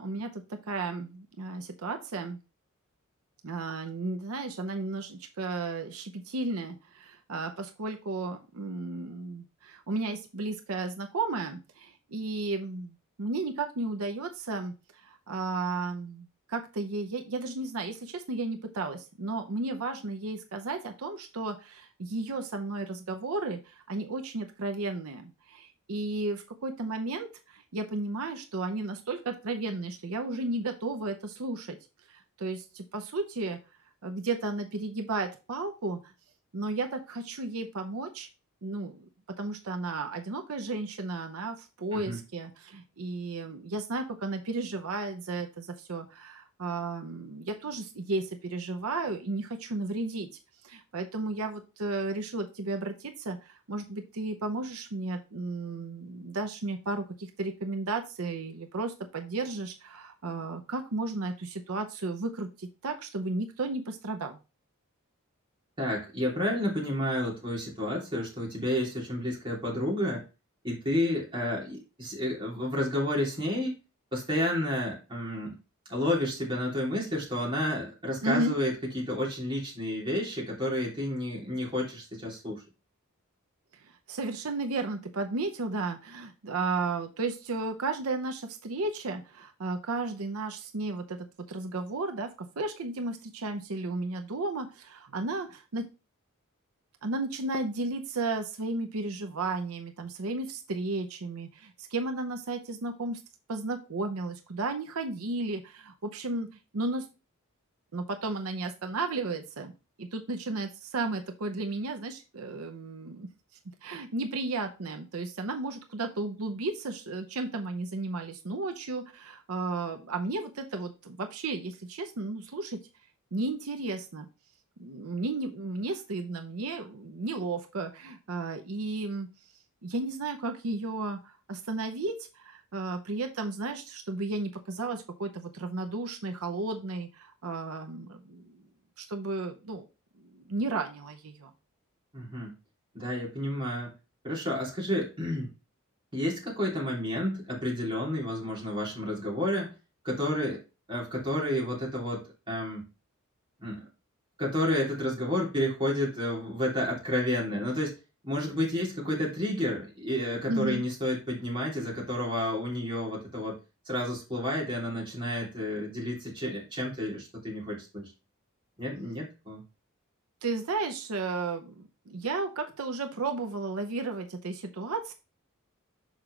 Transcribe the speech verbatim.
У меня тут такая а, ситуация, а, н- знаешь, она немножечко щепетильная, а, поскольку м, у меня есть близкая знакомая, и мне никак не удается а, как-то ей, я, я даже не знаю, если честно, я не пыталась, но мне важно ей сказать о том, что ее со мной разговоры, они очень откровенные. И в какой-то момент я понимаю, что они настолько откровенные, что я уже не готова это слушать. То есть, по сути, где-то она перегибает палку, но я так хочу ей помочь, ну, потому что она одинокая женщина, она в Мгм. поиске, и я знаю, как она переживает за это, за все. Я тоже с- ей сопереживаю и не хочу навредить. Поэтому я вот э, решила к тебе обратиться. Может быть, ты поможешь мне, м, дашь мне пару каких-то рекомендаций или просто поддержишь, а, как можно эту ситуацию выкрутить так, чтобы никто не пострадал? Так, я правильно понимаю твою ситуацию, что у тебя есть очень близкая подруга, и ты, э, и с э, в в разговоре с ней постоянно, м, ловишь себя на той мысли, что она Мгм. рассказывает какие-то очень личные вещи, которые ты не не хочешь сейчас слушать. Совершенно верно ты подметил, да. А, то есть, э, каждая наша встреча, а, каждый наш с ней вот этот вот разговор, да, в кафешке, где мы встречаемся, или у меня дома, она на Она начинает делиться своими переживаниями, там, своими встречами, с кем она на сайте знакомств познакомилась, куда они ходили. В общем, но, нас- но потом она не останавливается, и тут начинается самое такое для меня, знаешь, эм, неприятное. То есть она может куда-то углубиться, ш- чем там они занимались ночью, а а мне вот это вот вообще, если честно, ну, слушать неинтересно. Мне, не, мне стыдно, мне неловко. а, И я не знаю, как ее остановить, а, при этом, знаешь, чтобы я не показалась какой-то вот равнодушной, холодной, а, м, чтобы, ну, не ранила ее. Мгм. Да, я понимаю. Хорошо, а скажи, есть какой-то момент определенный, возможно, в вашем разговоре, который, э, в который вот это вот, эм М, в которой этот разговор переходит, э, в это откровенное. Ну, то есть, может быть, есть какой-то триггер, и, э, который не стоит поднимать, из-за которого у нее вот это вот сразу всплывает, и она начинает, э, делиться че чем-то, что ты не хочешь слышать. Нет нет такого? Ты знаешь, э, я как-то уже пробовала лавировать этой ситуацией,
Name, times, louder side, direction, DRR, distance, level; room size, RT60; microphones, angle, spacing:
voice 1, 0.0-2.4 3.4-14.7 15.0-31.8 32.1-33.6 34.0-36.1 36.5-38.3 38.6-39.1 39.4-50.3 50.6-64.4 78.2-78.5 84.1-95.9 97.0-103.2 103.5-106.5 106.7-107.1 107.9-109.7 110.0-113.3 113.8-122.8 123.3-124.3 124.8-129.3 129.8-138.6 139.0-139.9 140.2-141.5 160.5-160.8 170.4-175.1, right 3 dB, 85° right, 5 dB, 0.7 m, -34 dB
voice 2, 65.8-70.2 70.6-73.7 74.1-75.5 75.9-82.6 142.1-142.5 142.9-143.9 144.2-145.5 146.1-149.7 150.0-150.6 150.9-152.8 153.6-153.8 154.4-158.0 158.2-163.6 163.9-168.1 168.8-169.6, left 1 dB, 25° right, -4 dB, 3.0 m, -31 dB
6.5 x 5.0 x 3.2 m, 0.30 s
head